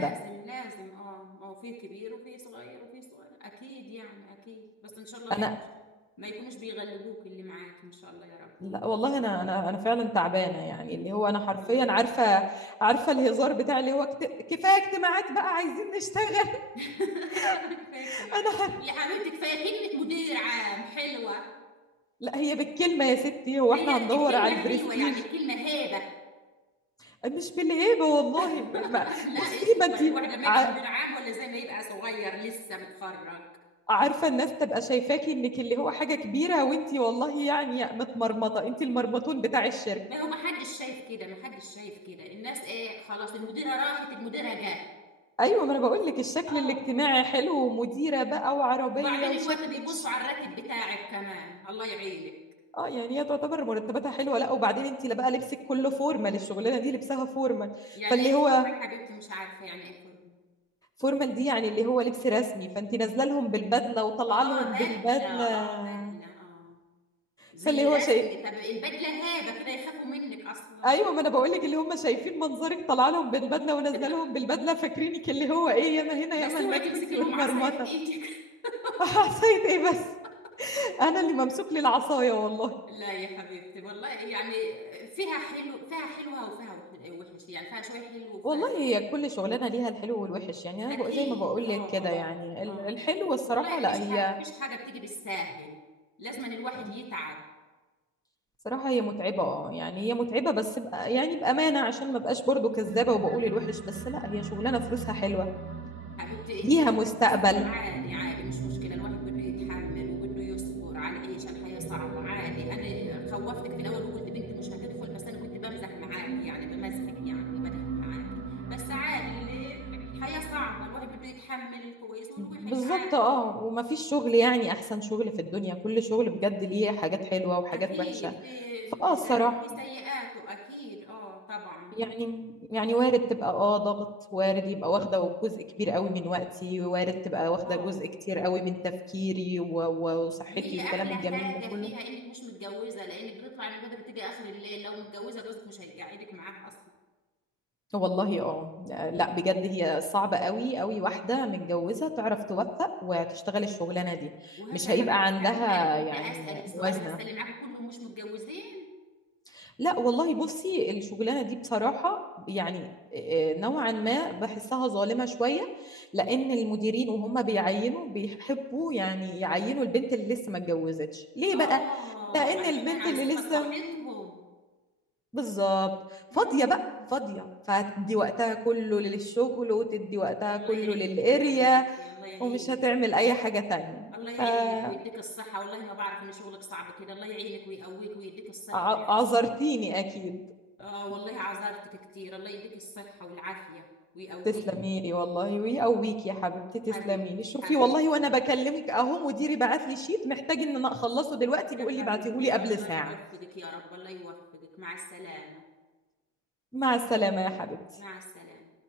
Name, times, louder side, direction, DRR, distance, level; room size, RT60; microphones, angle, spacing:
voice 1, 0.0-5.4 6.2-8.8 9.4-9.5 11.6-11.9 16.7-21.5 23.7-26.1 28.4-33.5 40.1-44.8 46.5-46.8 48.9-52.4 58.0-60.3 64.3-66.8 67.5-70.9 73.9-74.1 76.0-76.1 76.4-79.0 82.9-88.8 90.9-92.4 92.7-93.0 93.5-95.8 96.2-97.4 106.2-106.8 107.5-123.1 127.7-132.0 137.6-137.9 140.5-146.7 149.1-149.4 154.6-158.9 171.5-174.4 176.3-176.7 180.5-181.2 181.6-181.7 182.0-182.8 184.1-189.0 190.8-193.9 194.1-194.6 196.9-197.9 201.8-205.6 208.0-208.7, left 1 dB, 45° left, 0 dB, 1.5 m, -37 dB
voice 2, 8.6-16.6 17.3-17.6 18.0-18.8 22.2-25.2 27.0-29.0 29.4-30.1 30.4-30.7 33.9-40.0 45.4-49.4 52.7-58.7 61.0-66.2 67.7-68.2 70.8-77.7 79.0-80.0 80.6-82.8 88.4-94.4 98.6-105.5 106.6-107.7 122.4-128.3 129.0-129.8 132.0-141.9 147.9-157.2 159.5-171.8 172.3-174.0 175.3-181.9 182.4-184.1 184.4-184.9 188.7-190.4 194.4-203.2 206.7-207.8, equal, 10° left, 8 dB, 0.8 m, -27 dB
sound 1, 102.8-121.4, right 4 dB, 25° right, 1.1 m, -37 dB
14.0 x 13.0 x 2.9 m, 1.2 s
supercardioid pair, 95°, 46 cm